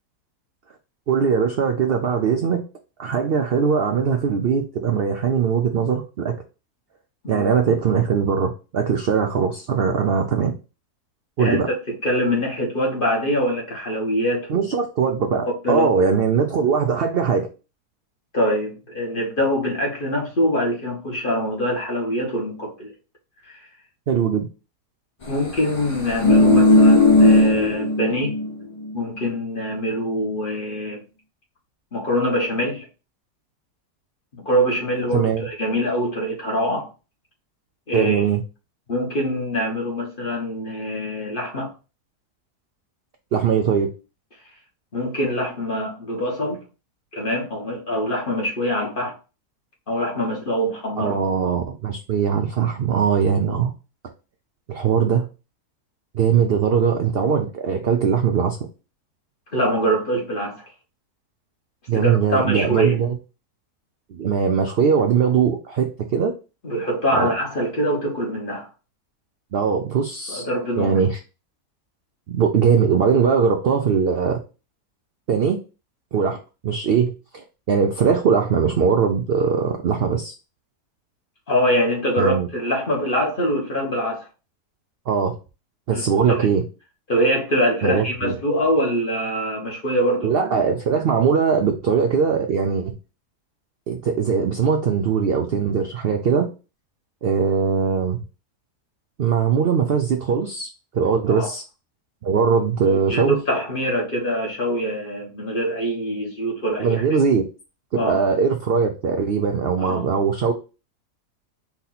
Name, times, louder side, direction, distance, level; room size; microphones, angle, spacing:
voice 1, 1.1-2.6 3.0-6.4 7.3-10.5 11.4-11.7 14.5-17.5 24.1-24.5 35.1-35.5 37.9-38.4 43.3-43.9 51.0-53.7 54.7-55.3 56.1-58.6 61.9-63.2 64.1-66.3 67.1-67.3 69.5-70.4 70.8-71.2 72.3-74.4 75.3-75.6 76.1-80.3 82.2-82.5 85.1-85.4 85.9-86.6 87.8-88.4 90.2-93.0 93.9-96.5 97.2-98.2 99.2-100.7 100.9-101.6 102.2-103.4 106.8-107.4 107.9-110.5, right 6 dB, 75° right, 0.5 m, -20 dB
voice 2, 11.9-14.6 15.6-15.9 18.3-22.9 25.2-28.4 28.9-31.0 31.9-32.8 34.4-36.9 37.9-38.2 38.9-41.7 44.9-46.6 47.1-49.2 49.9-51.2 59.5-60.6 61.9-63.0 66.6-68.7 70.3-71.0 81.5-84.3 85.9-86.4 87.1-90.3 101.3-101.5 102.8-107.2 107.9-108.1 109.8-110.1, equal, 35° left, 1.4 m, -24 dB
sound 1, 25.9-28.5 28.8-29.0, left 2 dB, 55° left, 0.3 m, -15 dB
4.7 x 2.8 x 4.0 m
omnidirectional pair, 1.7 m